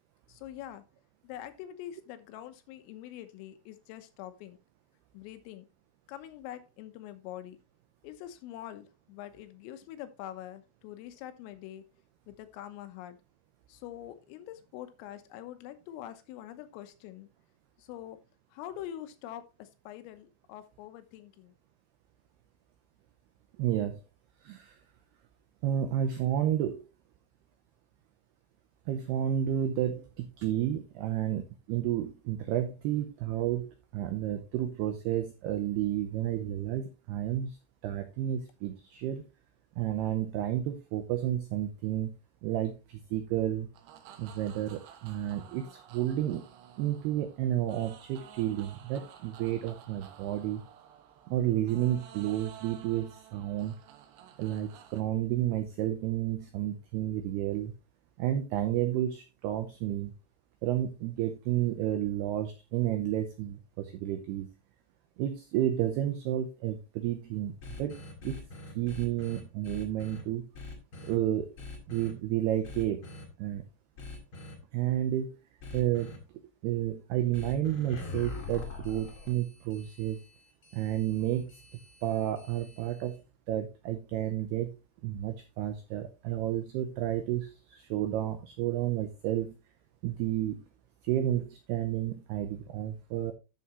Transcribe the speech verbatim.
So yeah, the activities that grounds me immediately is just stopping, breathing, coming back into my body. It's a small, but it gives me the power to restart my day with a calmer heart. So in this podcast, I would like to ask you another question. So how do you stop a spiral of overthinking? Yes, uh, I found I found that the key and into direct the thought and uh, through process early when I realize I am starting a spiritual and I'm trying to focus on something like physical weather and it's holding into an object feeling that weight of my body or listening closely to a sound like grounding myself in something real and tangible stops me from getting uh, lost in endless possibilities. It's, it doesn't solve everything, but it's give me a moment to uh, re- relocate. Uh, and uh, uh, I remind myself that growth in a process and makes a pa- are part of that I can get much faster. I also try to slow down, slow down myself the same understanding I offer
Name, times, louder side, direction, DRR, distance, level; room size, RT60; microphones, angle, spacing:
voice 1, 0.3-0.8 1.2-4.6 5.1-5.7 6.1-7.6 8.0-11.9 12.3-13.2 13.7-17.3 17.8-18.2 18.5-21.5, left 12 dB, 90° left, 10 dB, 3.6 m, -44 dB
voice 2, 23.6-24.0 24.4-24.8 25.6-26.9 28.9-37.6 37.8-39.2 39.8-42.1 42.4-43.7 44.2-46.4 46.8-50.6 51.3-53.7 54.4-57.7 58.2-60.1 60.6-64.5 65.2-67.5 67.8-68.0 68.2-68.4 68.7-70.5 71.0-71.5 71.9-73.0 73.4-73.6 74.7-75.4 75.7-76.1 76.6-80.2 80.7-81.5 82.0-83.2 83.5-84.7 85.0-89.6 90.0-90.6 91.0-93.3, right 12 dB, 90° right, 8 dB, 2.3 m, -31 dB
sound 1, 43.7-55.0, right 9 dB, 70° right, 2.9 m, -53 dB
sound 2, 67.6-70.2 70.5-71.1 71.6-72.1 72.6-73.3 74.0-74.5 75.6-76.2 77.3-83.2, left 3 dB, 50° left, 1.6 m, -44 dB
12.0 x 7.0 x 3.0 m, 0.28 s
omnidirectional pair, 5.8 m